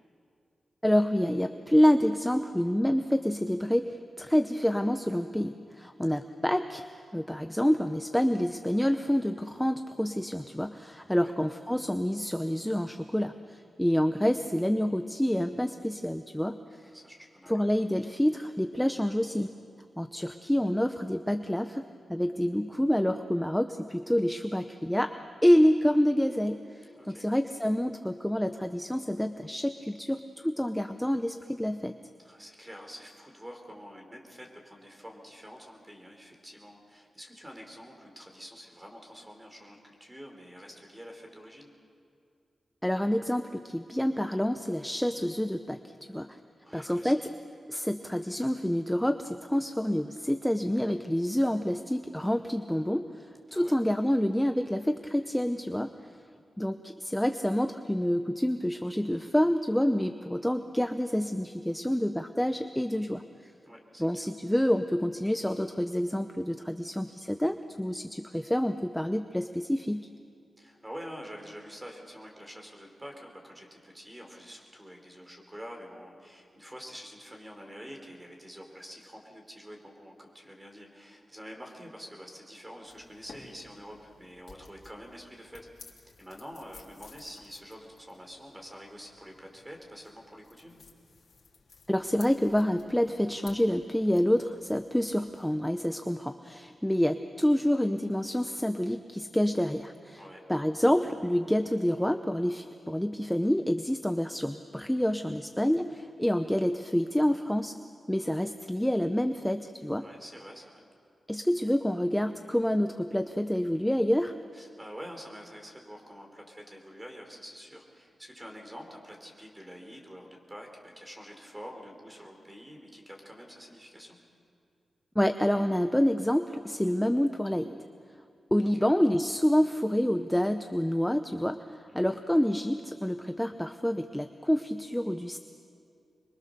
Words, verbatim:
Alors oui, hein, il y a plein d'exemples où une même fête est célébrée très différemment selon le pays. On a Pâques, euh, par exemple, en Espagne, les Espagnols font de grandes processions, tu vois, alors qu'en France, on mise sur les œufs en chocolat. Et en Grèce, c'est l'agneau rôti et un pain spécial, tu vois. Ça change pas Pour mal. l'Aïd el-Fitr, les plats changent aussi. En Turquie, on offre des baklava avec des loukoums, alors qu'au Maroc, c'est plutôt les choubakria et les cornes de gazelle. Donc c'est vrai que ça montre comment la tradition s'adapte à chaque culture tout en gardant l'esprit de la fête. Ah, c'est clair, hein, c'est fou de voir comment une même fête peut prendre des formes différentes dans le pays, hein, effectivement. Est-ce que tu as un exemple où une tradition s'est vraiment transformée en changeant de culture, mais reste liée à la fête d'origine? Alors un exemple qui est bien parlant, c'est la chasse aux œufs de Pâques, tu vois. Ouais, Parce qu'en fait, forcément. cette tradition venue d'Europe s'est transformée aux États-Unis avec les œufs en plastique remplis de bonbons, tout en gardant le lien avec la fête chrétienne, tu vois. Donc c'est vrai que ça montre qu'une coutume peut changer de forme, tu vois, mais pour autant garder sa signification de partage et de joie. Ouais, c'est Bon, clair. si tu veux, on peut continuer sur d'autres exemples de traditions qui s'adaptent, ou si tu préfères, on peut parler de plats spécifiques. Ah ouais, hein, j'avais déjà vu ça effectivement avec la chasse aux œufs de Pâques, hein, bah, quand j'étais petit, on faisait surtout avec des œufs au chocolat, mais bon, une fois c'était chez une famille en Amérique et il y avait des œufs en plastique remplis de petits jouets de bonbons, hein, comme tu l'as bien dit. Ça m'avait marqué parce que bah, c'était différent de ce que je connaissais ici en Europe, mais on retrouvait quand même l'esprit de fête. Et maintenant, euh, je me demandais si ce genre de transformation, bah, ça arrive aussi pour les plats de fête, pas seulement pour les coutumes. Alors c'est vrai que voir un plat de fête changer d'un pays à l'autre, ça peut surprendre, hein, et ça se comprend. Mais il y a toujours une dimension symbolique qui se cache derrière. Ouais, Par exemple, le gâteau des rois pour l'Éphi- pour l'épiphanie existe en version brioche en Espagne et en galette feuilletée en France, mais ça reste lié à la même fête, tu vois. ouais, c'est vrai, c'est vrai. Est-ce que tu veux qu'on regarde comment notre plat de fête a évolué ailleurs? Bah ouais, hein, ça m'intéresserait de voir comment un plat de fête a évolué ailleurs, ça c'est sûr. Est-ce que tu as un exemple d'un plat typique de l'Aïd ou alors de Pâques bah, qui a changé de forme ou de goût selon le pays, mais qui garde quand même sa signification? Ouais, alors on a un bon exemple, c'est le mamoul pour l'Aïd. Au Ok. Liban, il est souvent fourré aux dattes ou aux noix, tu vois, alors qu'en Égypte, on le prépare parfois avec de la confiture ou du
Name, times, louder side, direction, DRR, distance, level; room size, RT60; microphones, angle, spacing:
voice 1, 0.8-6.8 7.1-16.6 17.5-19.5 20.0-21.8 22.1-25.1 25.4-31.9 42.8-46.4 46.7-47.2 47.7-55.9 56.6-63.5 64.0-70.1 91.9-100.2 100.5-107.8 108.1-110.1 111.3-114.3 125.2-127.8 128.5-135.4, equal, 5° left, 8 dB, 0.7 m, -27 dB
voice 2, 16.9-17.6 22.4-22.6 26.9-27.3 32.2-41.7 46.6-47.1 53.5-53.8 56.3-56.4 63.6-64.3 70.6-85.7 86.2-90.8 100.2-100.4 110.0-110.8 114.5-124.2 128.8-128.9 131.9-132.1, equal, 15° right, 2 dB, 4.3 m, -47 dB
Wrist watch open and close, 82.8-95.5, left 4 dB, 65° left, 3.0 m, -56 dB
26.5 x 22.5 x 6.7 m, 2.4 s
wide cardioid pair, 95°, 0 cm